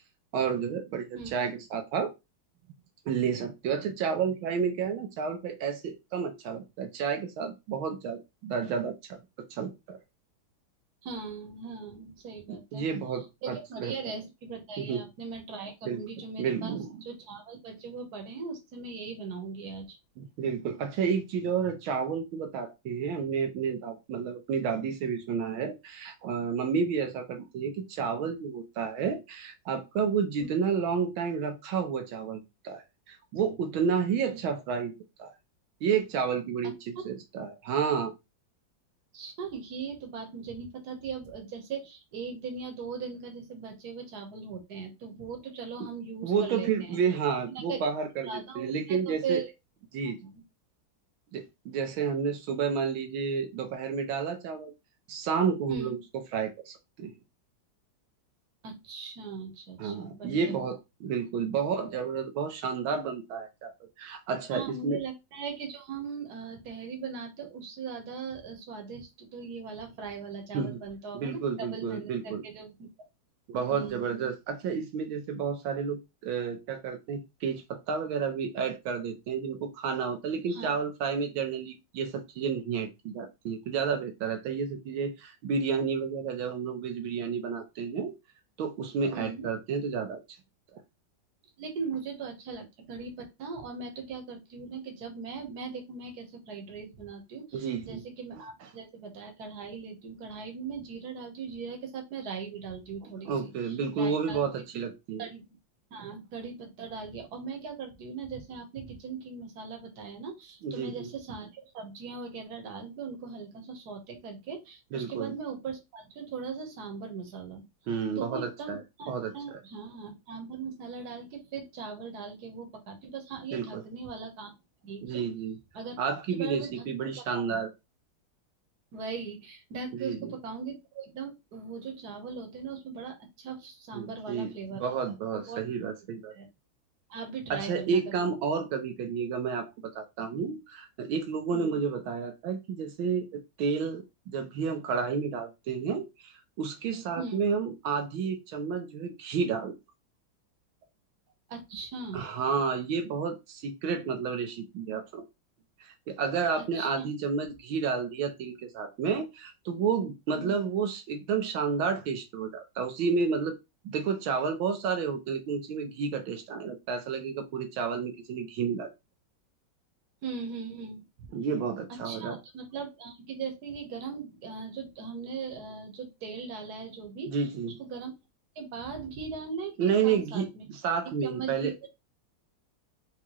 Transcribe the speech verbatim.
और जो है बढ़िया हम्म। चाय के साथ आप ले सकते हो। अच्छा चावल फ्राई में क्या है ना, चावल फ्राई ऐसे कम अच्छा लगता है, चाय के साथ बहुत ज्यादा ज्यादा अच्छा अच्छा लगता है। हाँ हाँ, सही बात है। ये बहुत लेकिन अच्छा बढ़िया बेहतर रेसिपी बताई है। है आपने, मैं ट्राई करूंगी। बिल्कुल जो मेरे बिल्कुल। पास जो चावल बचे हुए पड़े हैं उससे मैं यही बनाऊंगी आज। बिल्कुल। अच्छा एक चीज और, चावल को बताते हैं, हमने अपने दा, मतलब अपनी दादी से भी सुना है, अ, मम्मी भी ऐसा करती है कि चावल जो होता है आपका, वो जितना लॉन्ग टाइम रखा हुआ चावल होता है वो उतना ही अच्छा फ्राई होता है। ये एक चावल की बड़ी अच्छी अच्छा विशेषता है। हाँ अच्छा, ये तो बात मुझे नहीं पता थी। अब जैसे एक दिन या दो दिन का जैसे बचे हुए चावल होते हैं तो वो तो चलो हम यूज वो कर तो फिर लेते हैं, वे, हाँ लेकिन वो अगर बाहर कर ज्यादा देते हैं, होता है लेकिन तो जैसे, फिर। जी जी, हाँ। ज- जैसे हमने सुबह मान लीजिए दोपहर में डाला चावल, शाम को हम लोग हम्म। उसको फ्राई कर सकते हैं। अच्छा अच्छा अच्छा, हाँ ये बढ़िया। बहुत, बिल्कुल बहुत जबरदस्त, बहुत शानदार बनता है चावल। अच्छा हाँ, इसमें, मुझे लगता है कि जो हम अ, तहरी बनाते हैं उससे ज्यादा अ, स्वादिष्ट तो ये वाला फ्राई वाला चावल बनता होगा ना, बिल्कुल डबल बिल्कुल मेहनत बिल्कुल, करके जो। बहुत हम्म। जबरदस्त। अच्छा इसमें जैसे बहुत सारे लोग अ, क्या करते हैं, तेज पत्ता वगैरह भी ऐड कर देते हैं जिनको खाना होता है, लेकिन हाँ चावल फ्राई में जनरली ये सब चीजें नहीं ऐड की जाती है, तो ज्यादा बेहतर रहता है ये सब चीजें। बिरयानी वगैरह जब हम लोग वेज बिरयानी बनाते हैं तो उसमें ऐड हाँ। करते हैं तो ज्यादा अच्छा लगता है। लेकिन मुझे तो अच्छा लगता है कड़ी पत्ता। और मैं तो क्या करती हूँ ना कि जब मैं मैं देखो मैं कैसे फ्राइड राइस बनाती हूँ। जी जी। जैसे कि मैं आपने जैसे बताया, कढ़ाई लेती हूँ, कढ़ाई में मैं जीरा डालती हूँ, जीरा के साथ मैं राई भी डालती हूँ थोड़ी सी। ओके बिल्कुल, राई वो भी डाल बहुत के अच्छी लगती है। कड़ी, हाँ कड़ी पत्ता डाल दिया। और मैं क्या करती हूँ ना, जैसे आपने किचन किंग मसाला बताया ना, तो जी मैं जी। जैसे सारे सब्जियां वगैरह डाल के उनको हल्का सा सौते करके उसके बाद बिल्कुल। मैं ऊपर से डालती हूँ थोड़ा सा सांबर मसाला। हम्म, तो वो बहुत अच्छा एकदम है, इतना बहुत अच्छा। अच्छा है। हाँ, सांभर मसाला डाल के फिर चावल डाल के वो पकाती हूँ। बस हाँ, ये बिल्कुल। ढकने वाला काम ठीक है। जी जी। अगर आपकी एक भी बार मैं ढक रेसिपी के बड़ी पकाऊंगी, शानदार। वही ढक के जी उसको जी। पकाऊंगी तो वो एकदम, वो जो चावल होते हैं ना उसमें बड़ा अच्छा सांभर जी वाला फ्लेवर आता बहुत है, वो बहुत बहुत सही बात, सही बात। टेस्टी है। आप भी ट्राई अच्छा करना एक कभी। काम और कभी करिएगा, मैं आपको बताता हूँ। एक लोगों ने हम्म। मुझे बताया था कि जैसे तेल जब भी हम कढ़ाई में डालते हैं उसके साथ हम्म। में हम आधी एक चम्मच जो है घी डाल दें। अच्छा। हाँ ये बहुत सीक्रेट मतलब रेसिपी है, आप समझ, कि अगर आपने अच्छा। आधी चम्मच घी डाल दिया तेल के साथ में तो वो, हम्म। मतलब वो एकदम शानदार टेस्ट हो जाता है उसी में, मतलब देखो चावल बहुत सारे होते हैं लेकिन उसी में घी का टेस्ट आने लगता है, ऐसा लगेगा पूरे चावल में किसी ने घी मिला हम्म। हम्म। हम्म। दिया। ये बहुत अच्छा हो अच्छा, जाता तो मतलब अ, कि जैसे ये गरम अ, जो हमने अ, जो तेल डाला है जो भी, है। जी जी। उसको गरम करने के बाद घी डालना है कि नहीं नहीं, साथ घी साथ में साथ एक में ही चम्मच पहले, घी से?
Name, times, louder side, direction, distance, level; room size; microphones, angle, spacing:
voice 1, 0.3-2.1 3.1-9.2 9.5-10.0 12.5-14.1 14.8-15.0 15.8-16.0 16.4-17.0 20.2-34.9 35.2-35.3 35.8-38.1 46.2-49.4 49.9-50.2 51.3-54.7 55.1-57.1 59.8-65.0 70.5-70.8 71.1-72.4 73.5-88.1 88.6-90.2 90.7-90.8 97.5-98.0 103.2-105.3 106.0-106.1 110.6-111.1 114.9-115.3 117.9-118.8 119.1-119.6 123.5-123.8 125.0-125.6 126.0-127.7 129.9-130.3 133.9-136.3 137.5-149.7 152.1-155.2 155.8-163.6 163.8-168.9 171.3-172.4 177.3-177.7 179.8-181.9, right 6 dB, 85° right, 1.6 m, -31 dB
voice 2, 11.0-12.9 13.4-16.7 17.0-20.0 30.4-30.5 37.0-37.2 39.1-47.0 47.5-47.9 48.2-49.5 50.0-50.4 55.7-56.0 58.6-60.6 64.5-72.9 73.7-74.3 80.5-80.8 89.1-89.5 91.6-104.5 105.2-105.4 105.9-117.6 118.2-118.7 119.0-124.5 124.8-125.2 125.7-126.0 126.3-126.8 127.2-127.6 128.9-134.9 135.3-135.6 136.3-136.5 137.1-138.3 141.5-141.8 147.2-147.5 151.5-152.2 156.6-157.1 160.3-160.5 170.2-171.0 172.0-177.4 177.6-178.1 178.5-180.6 181.0-181.9, right 5 dB, 55° right, 1.6 m, -39 dB
4.7 x 3.4 x 3.0 m
omnidirectional pair, 2.2 m